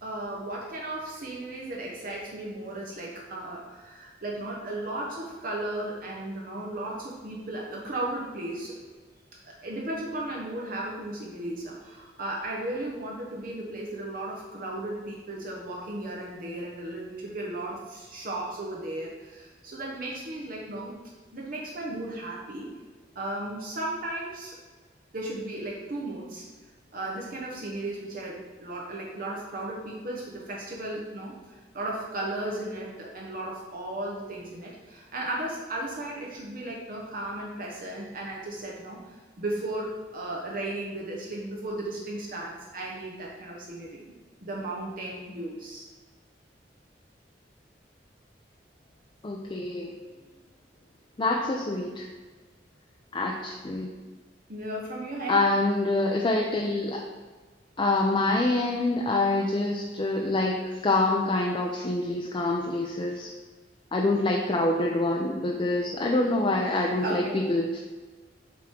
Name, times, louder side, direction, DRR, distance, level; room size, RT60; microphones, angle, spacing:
voice 1, 0.0-8.8 9.6-20.9 21.3-22.7 23.1-24.6 25.1-26.5 26.9-44.1 44.4-45.9 54.5-55.4 67.0-67.4, right 1 dB, 50° right, -3 dB, 1.0 m, -35 dB
voice 2, 49.2-49.9 51.2-52.0 53.1-53.9 55.3-57.0 57.8-63.3 63.9-67.8, left 2 dB, 25° left, 0 dB, 0.5 m, -26 dB
7.4 x 3.7 x 4.5 m, 1.3 s
head